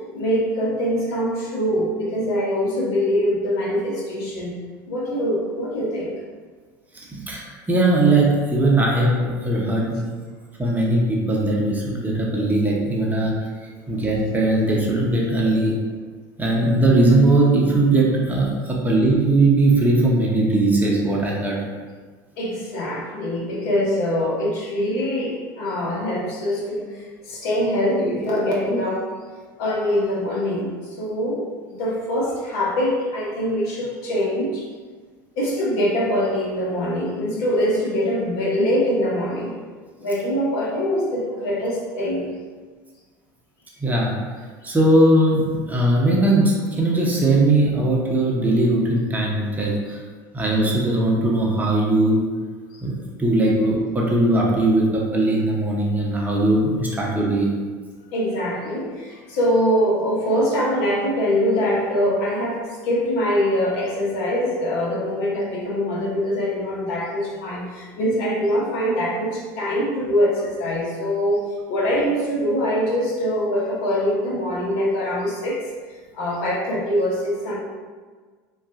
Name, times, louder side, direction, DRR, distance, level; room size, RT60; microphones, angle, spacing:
voice 1, 0.1-4.6 4.9-6.2 11.5-11.6 22.4-29.1 29.6-34.7 35.4-39.5 40.0-42.3 52.7-52.8 58.1-75.6 76.1-77.6, equal, 70° left, -3 dB, 0.9 m, -23 dB
voice 2, 6.9-10.0 10.6-13.3 13.9-15.8 16.4-21.6 43.8-44.1 44.6-50.0 50.3-52.2 52.8-57.5, right 2 dB, 15° right, -3 dB, 0.7 m, -19 dB
3.8 x 2.3 x 2.4 m, 1.5 s
supercardioid pair, 95°, 10 cm